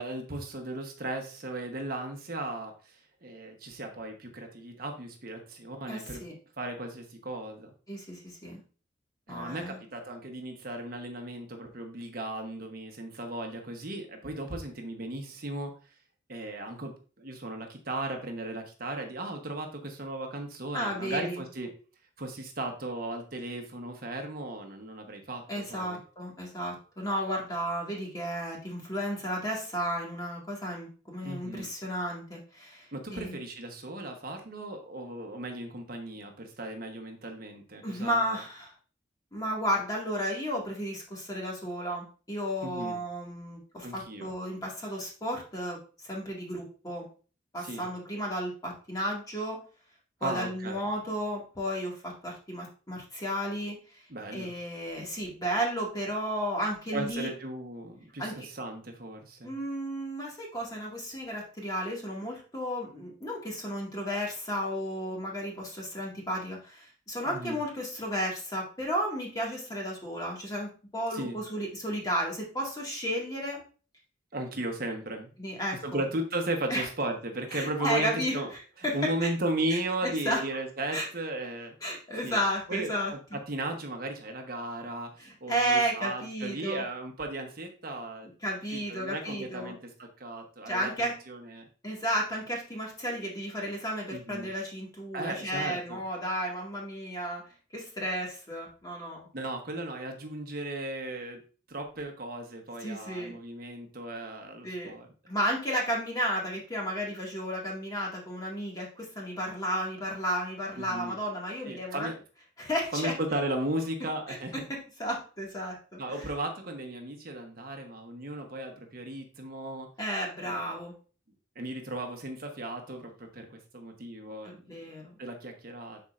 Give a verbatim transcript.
al posto dello stress e dell'ansia, ehm, ci sia poi più creatività, più Eh ispirazione per sì. fare qualsiasi cosa. Sì, sì, sì, sì. No, a me è Ehm capitato anche di iniziare un allenamento proprio obbligandomi, senza voglia, così, e poi dopo sentirmi benissimo e anco io suono la chitarra, prendere la chitarra e di: "Ah, ho trovato questa nuova canzone." Ah, Magari vedi? fossi fossi stato al telefono fermo non non l'avrei fatto poi. Esatto, esatto. No, guarda, vedi che ti influenza la testa in una cosa im come Mh-mh. impressionante. Ma tu E preferisci da sola farlo o o meglio in compagnia per stare meglio mentalmente? Ma Cosa ma guarda, allora io preferisco stare da sola. Io, Mh-mh. mhmm, ho Anch'io. fatto in passato sport sempre di gruppo, Sì. passando prima dal pattinaggio, poi Ah, dal okay. nuoto, poi ho fatto arti ma marziali. Bello. Ehm, sì, bello, però anche Può essere lì più più anche stressante forse. mhmm, ma sai cosa? È una questione caratteriale. Io sono molto mhmm, non che sono introversa o magari posso essere antipatica, sono anche Mh-mh. molto estroversa, però mi piace stare da sola, cioè sono un po' lupo Sì. soli solitario. Se posso scegliere Anch'io sempre. Di ecco. Soprattutto se faccio sport, perché proprio Eh, voglio capi tutto un momento mio di esa di reset e sì. esatto, Poi pa esatto. pattinaggio magari c'hai la gara o lo Eh, salto, lì capito. è un po' di ansietta ti Capito, non è capito. completamente staccato, Cioè hai la anche tensione esatto, anche arti marziali che devi fare l'esame per prendere Mh-mh. la cintura, Eh, cioè certo. no dai, mamma mia, che stress. No, no. No, quello no, è aggiungere troppe cose poi Sì, al sì. movimento e allo Sì. sport. Ma anche la camminata, che prima magari facevo la camminata con un'amica e questa mi parlava, mi parlava, mi parlava, Mh-mh. madonna, ma io mi Sì, devo un fammi att eh, fammi cioè ascoltare la musica. esatto, esatto. No, ho provato con dei miei amici ad andare, ma ognuno poi ha il proprio ritmo, Eh, ehm, bravo. e mi ritrovavo senza fiato proprio per questo motivo È vero. della chiacchierata.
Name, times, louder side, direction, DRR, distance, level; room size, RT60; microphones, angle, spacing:
voice 1, 0.0-6.2 6.6-7.7 9.3-15.7 16.3-21.7 22.2-26.0 31.2-31.7 32.9-38.4 42.6-43.0 43.8-44.3 47.6-47.8 50.2-50.8 54.1-54.5 56.9-59.5 67.3-67.6 71.1-71.4 74.3-75.3 75.8-78.5 78.8-81.7 82.2-82.4 82.7-83.2 83.5-88.3 88.7-91.7 94.1-94.5 95.1-96.0 99.3-101.4 101.7-105.1 110.8-111.2 111.6-112.2 112.9-114.7 116.0-119.9 120.4-120.8 121.6-124.6 125.2-126.0, right 1 dB, 50° right, 3 dB, 1.0 m, -36 dB
voice 2, 5.9-6.3 7.9-8.6 9.3-9.8 20.7-21.4 25.5-33.4 37.8-38.7 39.3-45.8 46.1-47.1 47.5-49.6 50.2-54.0 54.3-57.3 58.2-58.5 59.4-73.6 75.4-76.0 76.7-76.9 77.5-78.4 78.8-79.3 79.7-80.4 80.9-81.1 81.8-83.4 85.2-86.9 88.4-89.7 90.7-91.2 91.8-97.4 97.7-99.2 102.8-103.4 104.6-105.0 105.3-112.1 112.6-113.1 114.3-116.3 120.0-120.9 124.4-125.1, equal, 20° left, -2 dB, 1.8 m, -33 dB
10.5 x 4.3 x 2.5 m, 0.38 s
head